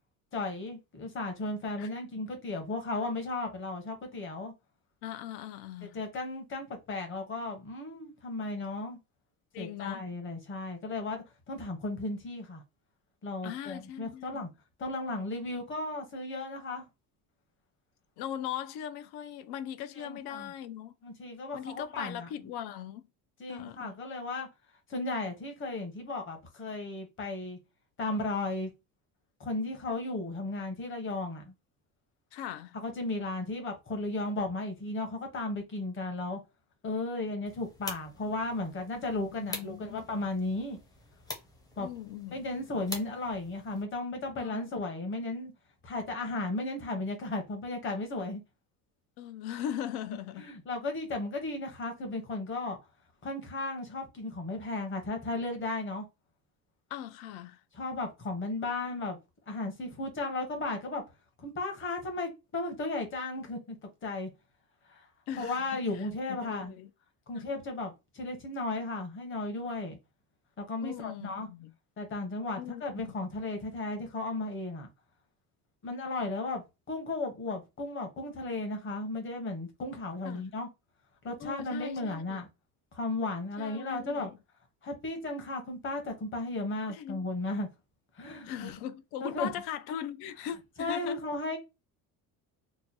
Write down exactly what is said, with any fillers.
จ่อยอุตส่าห์ชวนแฟนไปนั่งกินก๋วยเตี๋ยวพวกเขาว่าไม่ชอบแต่เราอะชอบก๋วยเตี๋ยวอ่าอ่าอ่าอ่าแต่เจอกั้งกั้งแปลกๆเราก็อืมทำไมเนาะเสียใจจริงเนาะอะไรใช่ก็เลยว่าต้องถามคนพื้นที่ค่ะเราอ่าจะใช่ใช่ต้องหลังต้องหลังๆรีวิวก็ซื้อเยอะนะคะโนเนาะเชื่อไม่ค่อยบางทีก็จริเชื่อไม่ได้งค่ะเนาะบางทีก็ว่าเขาบางทีก็ไปก็ปั่นอ่ะ แล้วผิดหวังจริค่ะงค่ะก็เลยว่าส่วนใหญ่อะที่เคยอย่างที่บอกอ่ะเคยไปตามรอยคนที่เขาอยู่ทำงานที่ระยองอ่ะค่ะเขาก็จะมีร้านที่แบบคนระยองบอกมาอีกทีเนาะเขาก็ตามไปกินกันแล้วเอ้ยอันเนี้ยถูกปากเพราะว่าเหมือนกันน่าจะรู้กันอือ่ะรู้กันว่าประมมาณนี้แบบอืมอืมไม่เน้นสวยเน้นอร่อยอย่างเงี้ยค่ะไม่ต้องไม่ต้องเป็นร้านสวยไม่เน้นถ่ายแต่อาหารไม่เน้นถ่ายบรรยากาศเพราะบรรยากาศไม่สวย เออ เราก็ดีแต่มันก็ดีนะคะคือเป็นคนก็ค่อนข้างชอบกินของไม่แพงค่ะถ้าถ้าเลือกได้เนาะอ่าค่ะชอบแบบของบ้านๆแบบอาหารซีฟู้ดจานร้อยกว่าบาทก็แบบคุณป้าคะทำไมปลาหมึกตัวใหญ่จังคือตกใจเพราะว่าอยู่กรุงเทพอะค่ะได้เลยกรุงเทพจะแบบชิ้นเล็กชิ้นน้อยค่ะให้น้อยด้วยแล้วก็อืไม่สดเนาะมแต่ต่างจังหวัดอืถ้าเกิดเป็นของมทะเลแท้ๆที่เขาเอามาเองอะมันอร่อยแล้วแบบกุ้งก็อวบๆกุ้งแบบกุ้งทะเลนะคะไม่ได้เหมือนกุ้งขาวแถวนี้ค่ะเนาะ รสโอ้ชาติมันใช่ไม่เหมืใช่อนอะความหวานอะไรใช่ นี่เราจะแบบแฮปปี้จังค่ะคุณป้าแต่คุณป้าให้เยอะมากกังวลมาก กลัวก็คือคุณป้าจะขาดทุน ใช่คือเขาให้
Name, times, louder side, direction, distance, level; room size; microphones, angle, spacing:
voice 1, 0.3-4.5 5.8-9.0 9.6-12.6 13.2-14.5 14.8-16.8 20.0-20.5 21.0-22.3 23.4-24.5 24.9-27.6 28.0-28.7 29.4-31.5 32.8-36.4 36.8-40.8 41.8-41.9 42.3-45.5 45.8-48.4 50.4-52.8 53.2-56.1 57.7-59.2 59.5-61.0 61.4-63.8 64.0-64.3 64.9-65.1 65.4-66.7 67.3-70.0 70.6-71.5 72.0-74.9 75.8-80.7 81.2-82.5 82.9-84.3 84.8-87.7 88.2-88.7 89.2-89.5 90.8-91.6, left 2 dB, 30° left, 1.0 m, -35 dB
voice 2, 5.0-6.0 9.5-10.1 13.4-14.5 18.2-20.9 21.5-23.1 23.5-23.9 32.3-32.8 39.3-40.0 41.8-43.0 44.4-44.6 49.2-50.5 56.9-57.6 65.3-65.6 65.9-66.9 67.3-67.5 70.8-71.7 72.6-73.1 80.2-80.5 81.4-82.4 83.6-84.4 86.9-87.2 88.4-91.2, left 10 dB, 75° left, 0.6 m, -40 dB
sound 1, 37.5-43.8, left 2 dB, 10° left, 0.6 m, -45 dB
3.1 x 2.2 x 3.9 m
cardioid pair, 155°, 39 cm